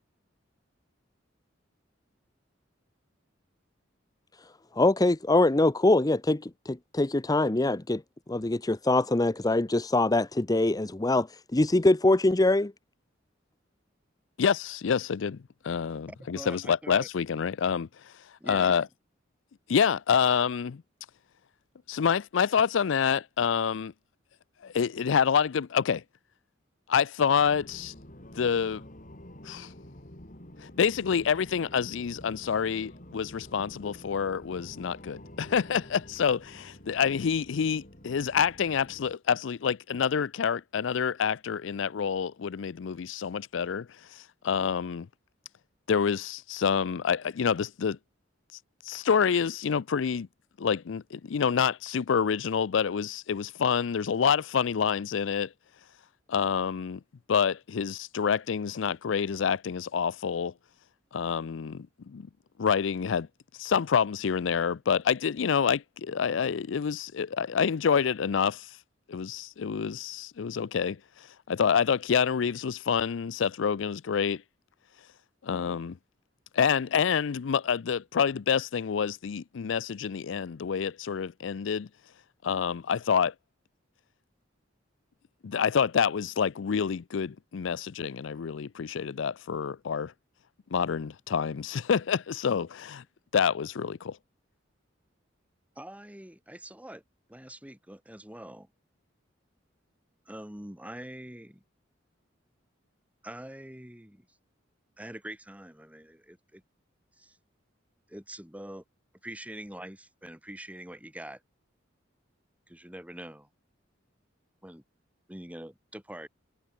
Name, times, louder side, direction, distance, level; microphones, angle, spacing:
voice 1, 4.8-8.0 8.3-12.7, left 2 dB, 20° left, 0.7 m, -23 dB
voice 2, 14.4-15.4 15.6-18.1 18.5-18.9 19.7-20.8 21.9-23.9 24.6-26.0 26.9-27.9 28.3-28.8 29.4-29.7 30.6-45.1 45.9-48.0 48.8-50.3 50.6-55.5 56.3-57.0 57.3-60.5 61.1-62.3 62.6-63.3 63.6-68.8 69.1-74.4 75.4-76.0 76.5-81.9 82.4-83.3 85.4-90.1 90.7-93.0 93.3-94.2, left 7 dB, 70° left, 0.4 m, -27 dB
voice 3, 16.1-17.1 18.4-18.8 95.7-97.0 97.3-98.7 100.2-101.6 103.2-104.3 105.0-106.6 107.2-107.4 108.1-108.8 109.2-111.4 112.7-113.5 114.6-114.8 115.3-116.3, right 1 dB, 10° right, 3.2 m, -44 dB
sound 1, 27.3-39.1, left 1 dB, 45° left, 6.0 m, -49 dB
head